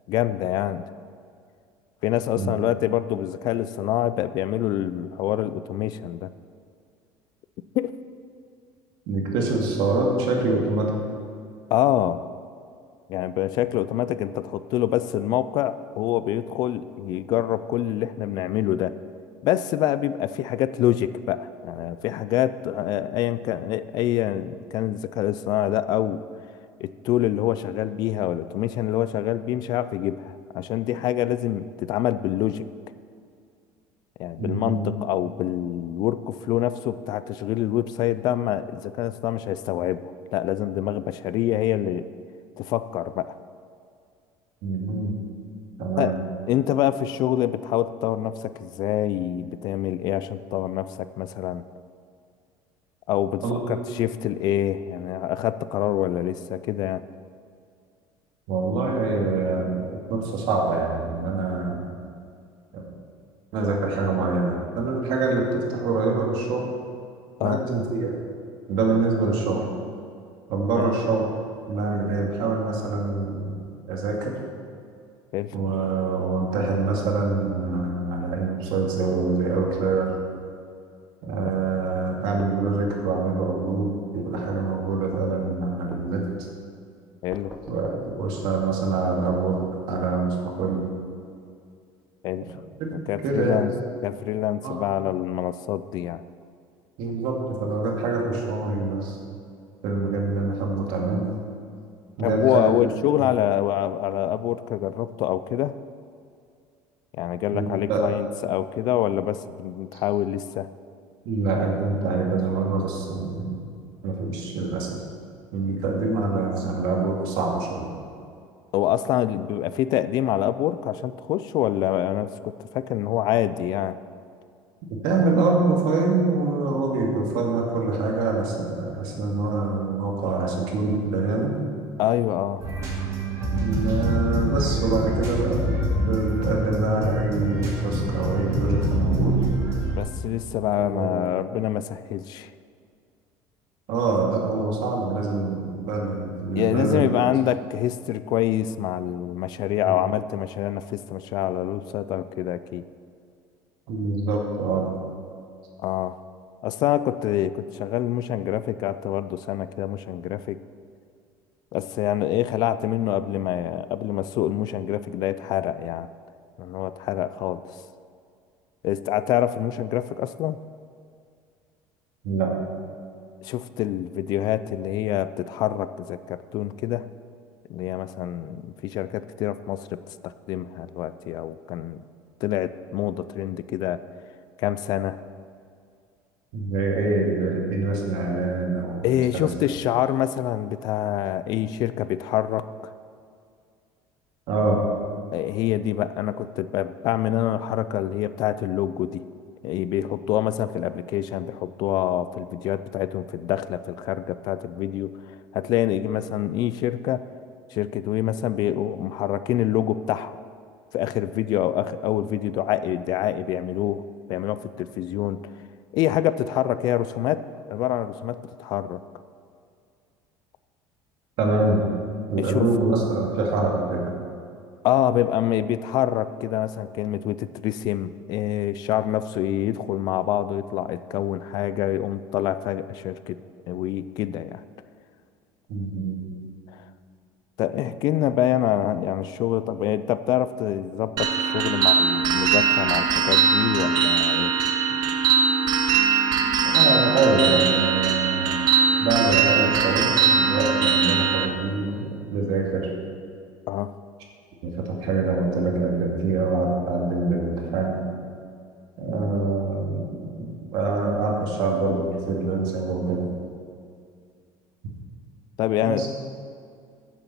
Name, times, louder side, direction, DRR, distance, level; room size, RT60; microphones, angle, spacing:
voice 1, 0.1-0.8 2.0-6.3 7.7-7.9 11.7-12.3 13.1-19.0 19.4-26.2 26.8-32.6 34.2-42.0 42.6-43.4 46.0-46.1 46.5-51.6 53.1-57.0 67.4-67.6 70.8-71.0 75.3-75.6 87.2-87.6 92.2-92.5 92.9-93.7 94.0-96.2 102.2-105.7 107.2-110.7 118.7-124.0 132.0-132.6 140.0-142.5 146.6-152.8 155.8-156.2 156.6-160.6 161.7-166.1 166.6-167.8 168.8-170.6 173.4-177.1 177.7-182.0 182.4-184.0 184.6-185.2 189.0-192.9 195.3-199.2 199.6-207.3 207.7-210.4 210.9-214.0 214.3-215.4 215.9-219.0 222.4-222.7 224.8-233.4 233.7-234.6 236.7-236.9 237.6-244.5 253.7-253.9 265.6-266.1, left 12 dB, 55° left, 15 dB, 0.4 m, -26 dB
voice 2, 9.1-10.9 34.4-34.9 44.6-45.1 45.8-46.2 53.4-53.6 58.5-61.8 62.7-62.9 63.5-66.6 67.4-68.2 68.7-69.6 70.5-71.2 71.7-73.6 73.9-74.3 75.5-80.1 81.2-86.2 87.7-89.6 89.9-90.8 92.8-92.9 93.2-93.7 94.6-94.8 97.0-99.2 99.8-101.3 102.2-102.7 107.5-108.1 111.2-113.6 114.0-114.9 115.5-117.9 124.9-131.5 133.6-135.8 136.1-139.4 140.8-141.1 143.9-147.1 149.8-150.0 153.9-154.8 172.2-172.5 186.5-189.1 189.3-189.5 194.5-194.8 221.4-221.8 222.3-224.1 235.7-236.2 246.7-248.5 249.0-252.9 254.6-257.9 259.0-263.3 265.8-266.1, right 3 dB, 70° right, 0 dB, 2.2 m, -25 dB
sound 1, 82.4-83.3 84.3-84.5 85.1-85.3 85.9-86.1 87.3-88.0 89.3-90.1, left 1 dB, ahead, 1.1 m, -39 dB
sound 2, 132.6-140.0, right 1 dB, 35° right, 2.8 m, -25 dB
sound 3, 241.2-251.5, right 6 dB, 55° right, 0.9 m, -21 dB
10.0 x 7.2 x 7.0 m, 2.2 s
cardioid pair, 150°, 8 cm